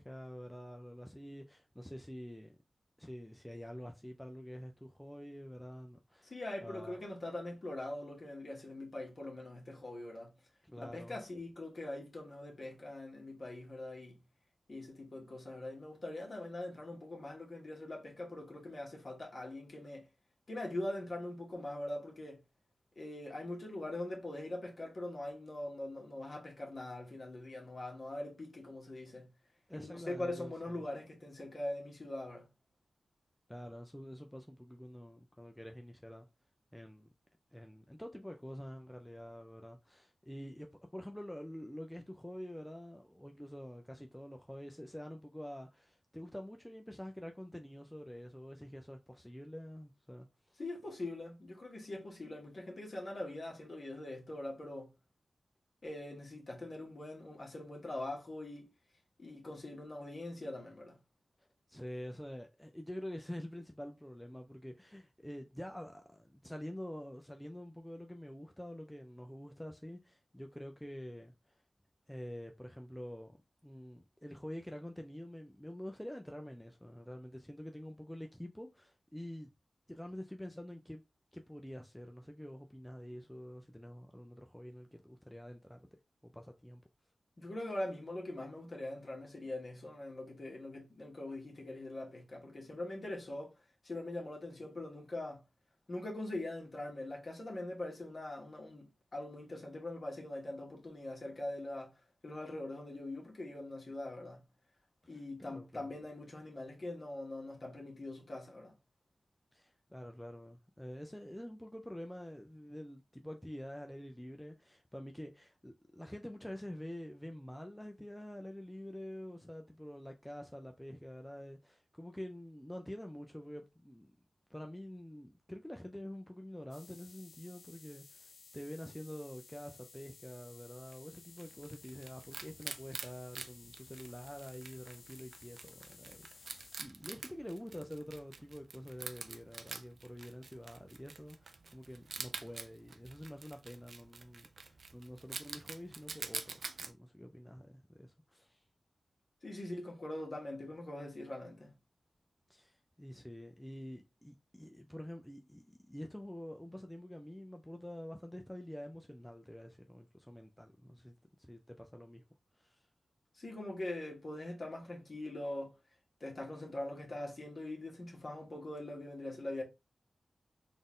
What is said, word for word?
¿verdad? Algo así. No sé si, si, si hay algo así para lo que es tu hobby, ¿verdad? No. Sí hay, pero uh, creo que no está tan explorado lo que vendría a ser en mi país, por lo menos este hobby, ¿verdad? Claro. La pesca sí, creo que hay torneos de pesca en, en mi país, ¿verdad? Y, y ese tipo de cosas, ¿verdad? Y me gustaría también adentrarme un poco más en lo que vendría a ser la pesca, pero creo que me hace falta alguien que me, que me ayude a adentrarme un poco más, ¿verdad? Porque eh, hay muchos lugares donde podés ir a pescar, pero no, hay, no, no, no, no vas a pescar nada al final del día, no va, no va a haber pique, como se dice. No sé cuáles son buenos lugares que estén cerca de mi ciudad, ¿verdad? Claro, eso, eso pasa un poco cuando, cuando quieres iniciar en, en, en todo tipo de cosas, en realidad, ¿verdad? Y, y por ejemplo, lo, lo que es tu hobby, ¿verdad? O incluso casi todos los hobbies se, se dan un poco a... ¿Te gusta mucho y empezás a crear contenido sobre eso? ¿Vos decís que eso es posible? O sea... Sí, es posible. Yo creo que sí es posible. Hay mucha gente que se gana la vida haciendo videos de esto, ¿verdad? Pero eh, necesitas tener un buen, un, hacer un buen trabajo y, y conseguir una audiencia también, ¿verdad? Sí, eso es, yo creo que ese es el principal problema, porque eh, ya saliendo, saliendo un poco de lo que me gusta o lo que nos gusta, así, yo creo que, eh, por ejemplo, mm, el hobby de crear contenido, me, me gustaría adentrarme en eso. Realmente siento que tengo un poco el equipo y, y realmente estoy pensando en qué, qué podría hacer. No sé qué vos opinás de eso, si tenés algún otro hobby en el que te gustaría adentrarte o pasatiempo. Yo creo que ahora mismo lo que más me gustaría adentrarme sería en eso, en lo que, te, en lo que, en lo que vos dijiste que era la pesca, porque siempre me interesó, siempre me llamó la atención, pero nunca, nunca conseguí adentrarme. La caza también me parece una, una, un, algo muy interesante, pero me parece que no hay tanta oportunidad cerca de, la, de los alrededores donde yo vivo, porque vivo en una ciudad, ¿verdad? Y tam, claro, claro. también hay muchos animales que no, no, no están permitidos su caza, ¿verdad? Claro, claro. Eh, ese, ese es un poco el problema de, del tipo de actividades al aire libre. Para mí que la gente muchas veces ve, ve mal las actividades al aire libre, o sea, tipo la caza, la pesca, ¿verdad? Como que no entienden mucho, porque para mí creo que la gente es un poco ignorante en ese sentido, porque te ven haciendo caza, pesca, ¿verdad? O ese tipo de cosas y te dicen, ah, ¿por qué este no puede estar con su celular ahí tranquilo y quieto, ¿verdad? Y hay gente que le gusta hacer otro tipo de cosas de libre, ¿verdad? Que por vivir en ciudad y eso, como que no puede. Y eso se me hace una pena, no, no, no solo por mi hobby, sino por otros. No, no sé qué opinas de, de eso. Sí, sí, sí, concuerdo totalmente con lo que vas a decir realmente. Y sí, y, y, y por ejemplo, y, y, y esto es un pasatiempo que a mí me aporta bastante estabilidad emocional, te voy a decir, o incluso mental. No sé si, si te pasa lo mismo. Sí, como que podés estar más tranquilo, te estás concentrado en lo que estás haciendo y desenchufas un poco de lo que vendría a ser la vida.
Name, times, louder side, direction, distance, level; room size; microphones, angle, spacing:
voice 1, 0.0-2.6 3.0-6.3 6.6-7.0 10.6-11.2 29.7-30.8 33.5-36.3 36.7-37.1 37.5-50.6 61.4-71.6 72.1-73.4 73.6-79.5 79.9-81.0 81.3-85.8 86.2-86.8 105.0-105.9 109.5-124.2 124.5-148.6 152.5-162.2 162.6-162.9, equal, 5° left, 0.4 m, -47 dB
voice 2, 6.2-10.3 10.8-14.2 14.7-20.0 20.5-22.4 22.9-29.3 29.7-32.5 50.6-54.9 55.8-58.7 59.2-61.0 87.4-93.5 93.8-95.4 95.9-101.9 102.2-104.4 105.1-108.7 149.4-151.7 163.3-165.7 166.2-169.6, left 1 dB, 45° left, 1.5 m, -42 dB
sound 1, 126.7-136.9, left 4 dB, 75° left, 0.5 m, -57 dB
Wild animals, 130.9-146.9, right 4 dB, 70° right, 0.4 m, -47 dB
4.0 x 2.5 x 3.5 m
wide cardioid pair, 110°, 0 cm